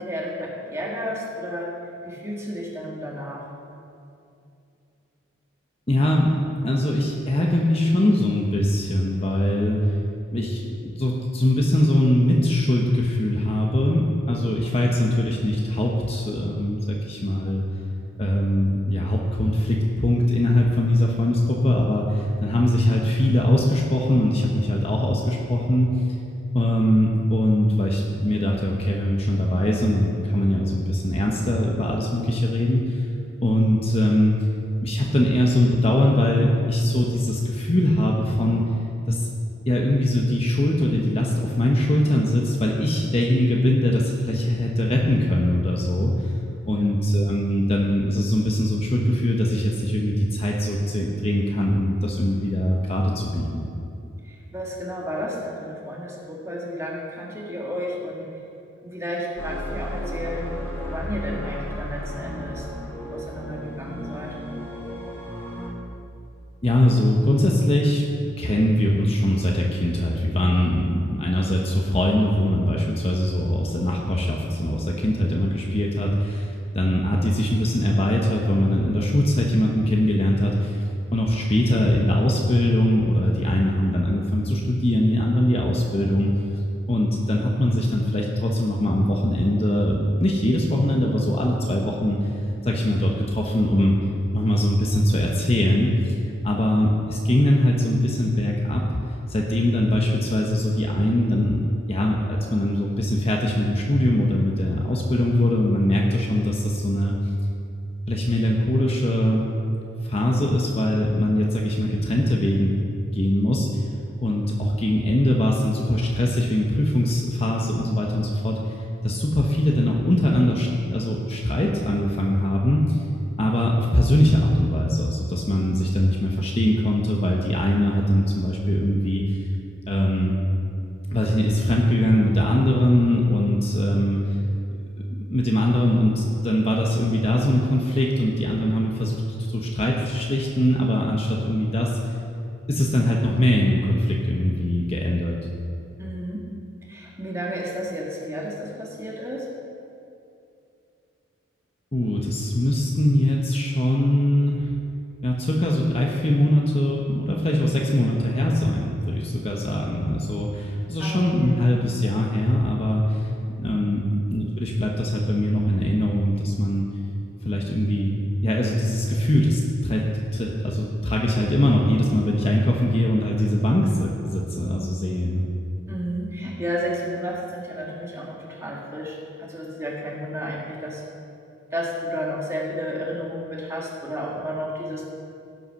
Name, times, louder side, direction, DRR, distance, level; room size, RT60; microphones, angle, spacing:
voice 1, 0.0-1.7 2.0-3.5 46.8-47.2 54.2-58.3 58.8-62.7 63.1-64.3 146.0-146.4 146.9-149.5 161.0-161.5 163.9-164.2 175.9-181.0 181.7-185.1, equal, 15° right, -3 dB, 1.8 m, -32 dB
voice 2, 5.9-6.3 6.6-9.9 10.3-17.6 18.2-26.1 26.5-33.1 33.4-34.3 34.8-38.6 39.1-39.3 39.7-46.3 46.7-53.7 66.6-68.0 68.4-80.8 81.1-86.3 86.9-92.2 92.6-94.0 94.3-98.9 99.3-101.6 101.9-107.1 108.1-109.4 110.0-112.7 113.1-113.8 114.2-118.6 119.0-123.0 123.4-129.4 129.9-130.4 131.1-134.4 135.3-142.1 142.7-145.4 151.9-154.7 155.2-163.3 163.6-164.0 164.3-166.9 167.4-170.0 170.3-175.4, left 1 dB, 30° left, 0 dB, 0.8 m, -22 dB
sound 1, 59.4-65.7, equal, 10° left, 2.0 m, -33 dB
16.0 x 5.6 x 5.8 m, 2.6 s
head